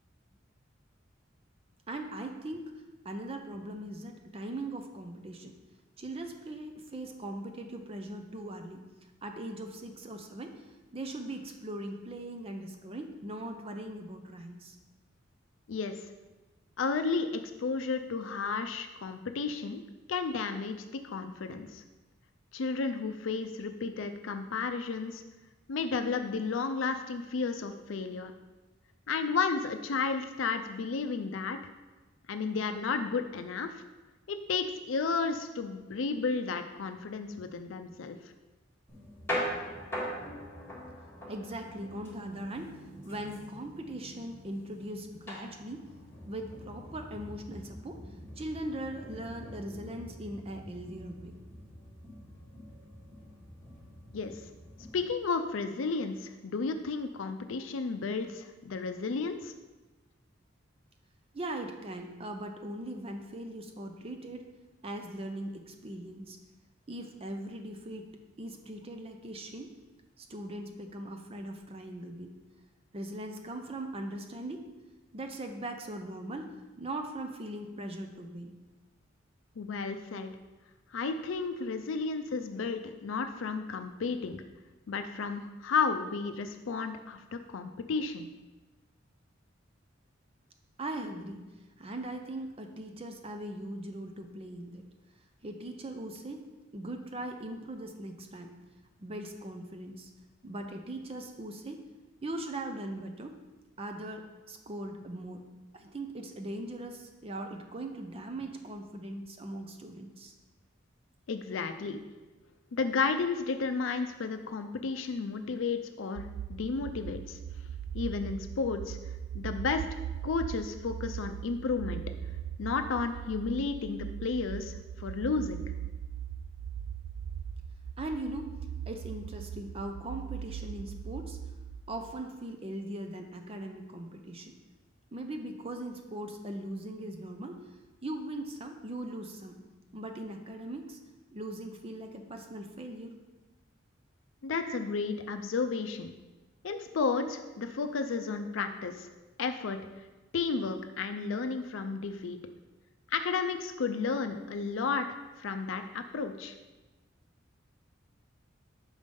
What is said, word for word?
And I think another problem is that timing of competition. Children play, face competitive pressure too early. At age of six or seven, they should be exploring, playing and discovering, not worrying about ranks. Yes, early exposure to harsh competition can damage the confidence. Children who face repeated comparisons may develop the long lasting fears of failure. And once a child starts believing that, I mean, they are not good enough, it takes years to rebuild that confidence within themselves. Exactly. On the other hand, when competition introduced gradually with proper emotional support, children learn learn the resilience in a healthier way. Yes. Speaking of resilience, do you think competition builds the resilience? Yeah, it can, uh, but only when failures are treated as learning experience. If every defeat is treated like a shame, students become afraid of trying again. Resilience comes from understanding that setbacks are normal, not from feeling pressure to win. Well said. I think resilience is built not from competing, but from how we respond after competition. I agree, and I think uh, teachers have a huge role to play in that. A teacher who say, "Good try, improve this next time," builds confidence. But a teachers who say, "You should have done better," other scored more. I think it's dangerous, or it's going to damage confidence among students. Exactly. The guidance determines whether competition motivates or demotivates. Even in sports, the best coaches focus on improvement, not on humiliating the players for losing. And you know, it's interesting how competition in sports often feel healthier than academic competition. Maybe because in sports a losing is normal, you win some, you lose some. But in academics, losing feel like a personal failure. That's a great observation. In sports, the focus is on practice, effort, teamwork, and learning from defeat. Academics could learn a lot from that approach.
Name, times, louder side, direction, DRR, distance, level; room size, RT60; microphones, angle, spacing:
voice 1, 1.9-2.7 3.0-5.5 6.0-8.8 9.2-14.8 41.3-45.8 46.3-48.0 48.4-51.4 61.3-64.4 64.8-66.4 66.9-68.1 68.4-69.7 70.2-72.4 72.9-74.7 75.1-78.5 81.6-81.7 90.8-91.5 91.8-94.8 95.4-96.5 96.7-98.5 99.0-100.1 100.4-101.8 102.2-103.4 103.8-105.5 105.7-110.3 128.0-128.6 128.9-131.4 131.9-134.6 135.1-137.6 138.0-139.6 139.9-141.0 141.3-143.2 144.7-144.8, right 1 dB, 30° right, 5 dB, 0.6 m, -40 dB
voice 2, 15.7-16.1 16.8-19.8 20.1-20.8 21.0-21.8 22.5-25.2 25.7-28.3 29.1-31.6 32.3-33.7 34.3-38.2 54.1-54.4 54.9-59.5 79.6-80.3 80.9-84.4 84.9-88.3 111.3-112.0 112.7-117.4 117.9-119.0 119.3-119.9 120.2-122.0 122.6-125.7 144.4-146.1 146.6-149.1 149.4-149.8 150.3-152.4 153.1-156.6, left 4 dB, 80° left, 8 dB, 0.5 m, -32 dB
sound 1, 38.9-55.0, equal, 10° left, 1.9 m, -43 dB
sound 2, 116.2-132.1, right 8 dB, 80° right, 0.3 m, -40 dB
6.3 x 5.2 x 5.3 m, 1.2 s
head